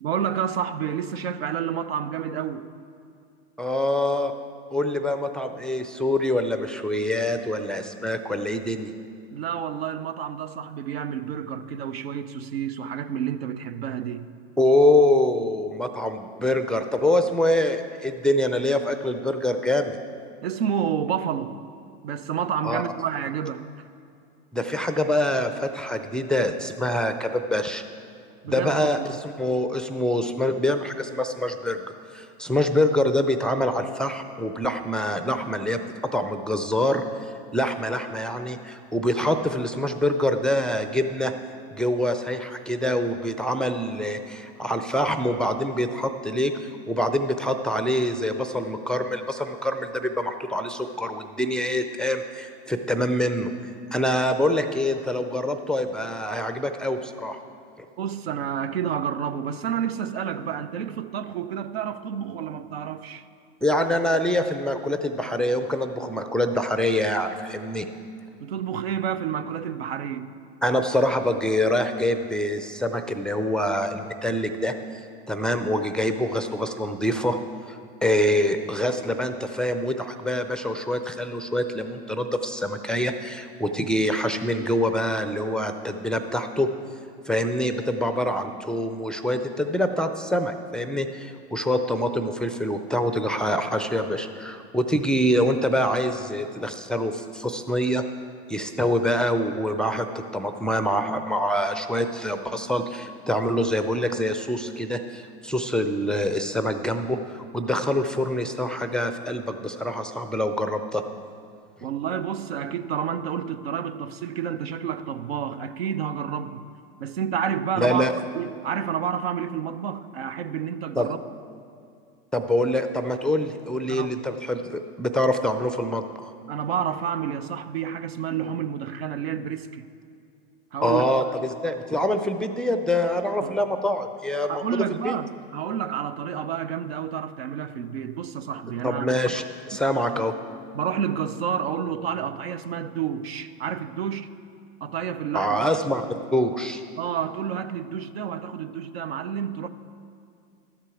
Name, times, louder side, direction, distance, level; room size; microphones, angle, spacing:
voice 1, 0.0-2.7 9.3-14.3 20.4-21.6 22.0-23.7 28.4-29.2 58.0-63.2 68.4-70.3 111.8-116.6 117.0-118.0 118.3-121.2 123.9-124.1 126.5-129.9 130.7-131.2 133.4-133.5 134.5-139.5 140.7-144.3 144.8-145.6 147.0-149.7, right 8 dB, 75° right, 0.6 m, -29 dB
voice 2, 3.6-4.3 4.7-8.9 14.6-20.0 22.6-22.8 24.5-27.8 28.5-31.8 32.1-35.8 36.1-41.3 41.7-46.5 46.9-53.5 53.9-57.4 63.6-67.9 70.6-74.7 75.3-77.4 77.6-86.7 87.3-98.0 98.5-111.0 117.8-118.1 121.0-121.1 122.3-126.3 130.8-135.1 138.8-139.4 139.7-140.3 145.3-146.0 146.3-146.8, left 1 dB, 5° left, 0.4 m, -25 dB
12.5 x 7.4 x 4.8 m
hypercardioid pair, 90°, 31 cm